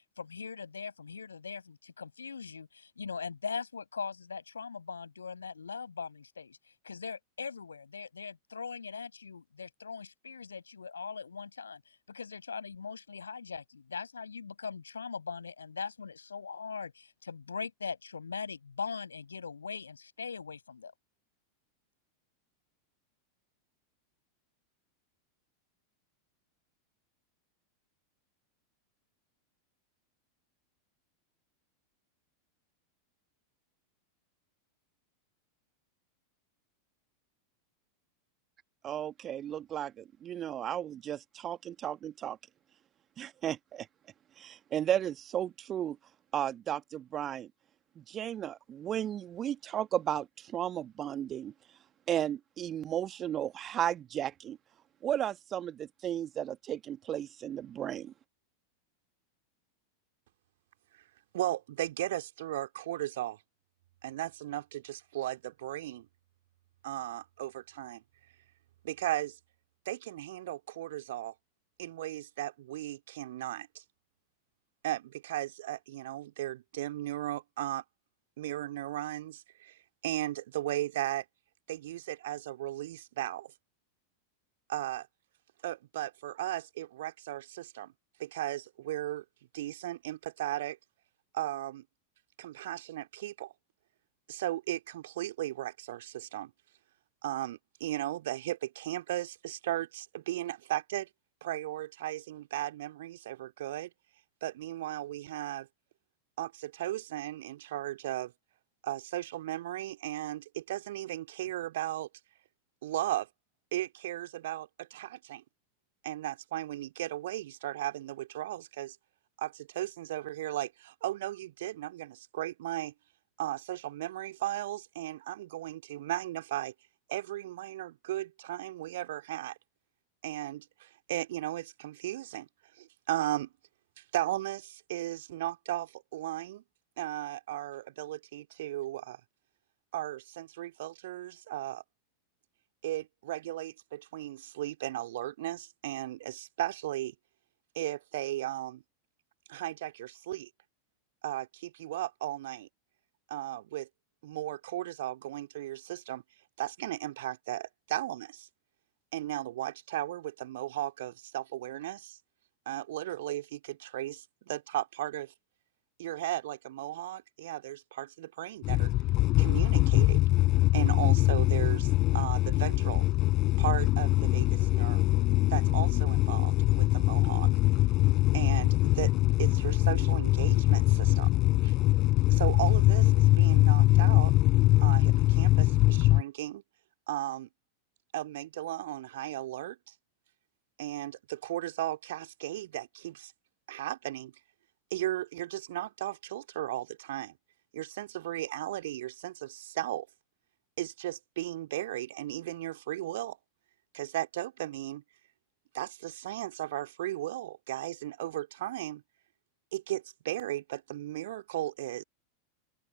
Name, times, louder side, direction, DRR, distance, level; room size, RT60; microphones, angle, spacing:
voice 1, 0.2-6.6 6.8-20.9, left 5 dB, 75° left, 5.7 m, -40 dB
voice 2, 38.8-42.4 43.2-43.9 44.4-46.0 46.3-47.5 48.1-51.5 52.1-54.6 55.0-58.1, right 10 dB, 30° right, 1.6 m, -34 dB
voice 3, 61.3-63.4 64.0-66.1 66.8-68.0 68.8-69.4 69.8-71.3 71.8-73.8 74.8-77.8 78.4-81.2 81.7-83.5 84.7-85.1 85.6-87.9 88.2-89.2 89.5-90.8 91.3-91.8 92.4-93.5 94.3-96.5 97.2-101.1 101.4-103.9 104.4-105.7 106.4-108.3 108.8-112.1 112.8-113.3 113.7-115.4 116.0-119.0 119.4-122.9 123.4-126.7 127.1-129.6 130.2-132.5 132.8-133.5 134.1-136.6 137.0-139.2 139.9-141.8 142.8-147.1 147.7-148.8 149.5-150.5 151.2-152.7 153.3-153.9 154.2-156.2 156.6-158.5 159.1-162.2 162.7-165.3 166.0-168.9 169.4-170.2 170.7-173.0 173.6-175.0 175.5-177.5 178.3-179.1 179.4-181.3 181.6-181.7 182.3-184.3 184.8-186.6 187.1-187.5 188.1-189.8 190.8-193.3 193.7-194.3 194.9-197.3 197.7-200.1 200.8-203.4 203.9-205.0 205.7-209.0 209.7-212.0, right 14 dB, 55° right, 3.0 m, -36 dB
sound 1, 168.6-186.2, left 17 dB, 35° left, 5.1 m, -23 dB
open air
figure-of-eight pair, 90°, 0 cm